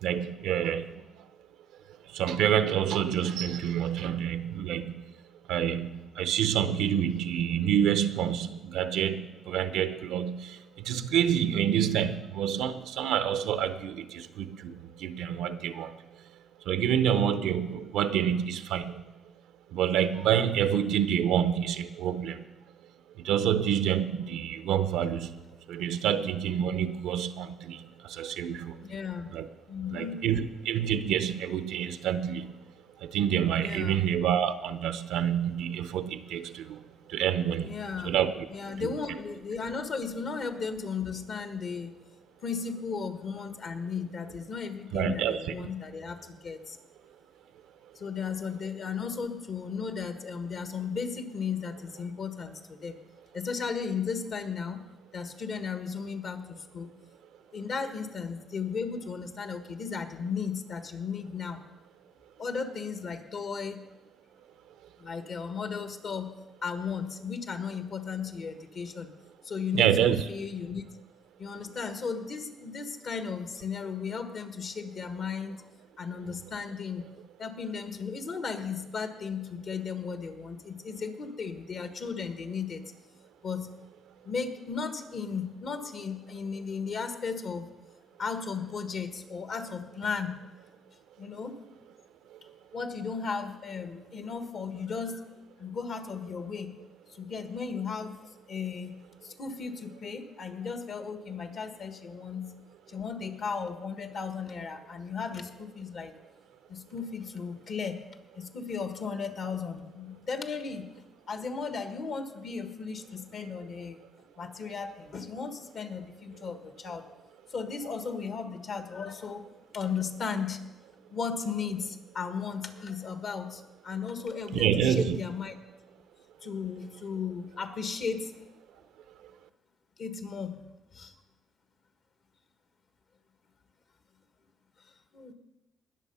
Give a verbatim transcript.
Like uh, some parents also just spend too much on the like I I see some kid with the newest phones, gadget, branded clothes. It is crazy in this time, but some some might also argue it is good to give them what they want. So giving them what they what they need is fine, but like buying everything they want is a problem. It also teach them the wrong values. So they start thinking money grows on tree, as I said before. Yeah. Like like if if kid gets everything instantly, I think they might Yeah. even never understand the effort it takes to to earn money. So Yeah, that could yeah, they kill them. won't, they, and also it will not help them to understand the principle of want and need. That is not everything Right, that they that's it. want that they have to get. So there are some, they, and also to know that um, there are some basic needs that is important to them, especially in this time now that students are resuming back to school. In that instance, they will be able to understand, okay, these are the needs that you need now. Other things like toy, like um, other stuff and wants which are not important to your education, so you need Yeah, to that's feel you need, you understand. So this this kind of scenario will help them to shape their mind and understanding, helping them to know it's not like it's bad thing to get them what they want. It's, it's a good thing, they are children, they need it, but make not in not in in, in, in the aspect of out of budget or out of plan, you know, what you don't have um, enough for, you just go out of your way to get. When you have a school fee to pay and you just felt okay, my child said she wants she wants a car of hundred thousand naira, and you have a school fees like the school fee to clear, a school fee of two hundred thousand. Definitely, as a mother, you want to be a foolish to spend on the material things. You want to spend on the future of the child. So this also will help the child to also understand what needs and want is about, and also help them yeah, to shape that's their mind to to appreciate it more.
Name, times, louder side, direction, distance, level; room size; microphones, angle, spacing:
voice 1, 0.0-1.3 1.9-5.1 5.5-16.1 16.6-19.0 19.7-22.4 23.2-28.9 29.3-29.5 29.9-32.6 33.0-37.8 38.0-38.5 38.8-39.0 44.9-45.7 69.7-70.3 92.3-92.4 124.5-125.2, right 9 dB, 90° right, 0.7 m, -28 dB
voice 2, 28.9-29.3 29.7-30.2 33.6-34.1 37.6-38.1 38.5-42.0 42.4-46.8 47.9-53.0 53.3-54.8 55.1-56.9 57.5-61.6 62.4-63.8 65.0-66.3 66.6-69.1 69.4-70.8 71.4-75.6 76.0-77.1 77.4-82.8 83.4-83.7 84.2-87.7 88.2-90.4 91.2-91.6 92.7-95.2 95.6-96.8 97.1-98.2 98.5-102.6 102.9-106.1 106.7-108.0 108.3-110.9 111.3-114.0 114.4-117.1 117.5-119.4 119.7-120.7 121.1-125.5 126.4-128.3 130.0-130.6 130.9-131.1 135.1-135.3, left 5 dB, 60° left, 1.6 m, -35 dB
20.0 x 6.9 x 5.6 m
cardioid pair, 90°, 0 cm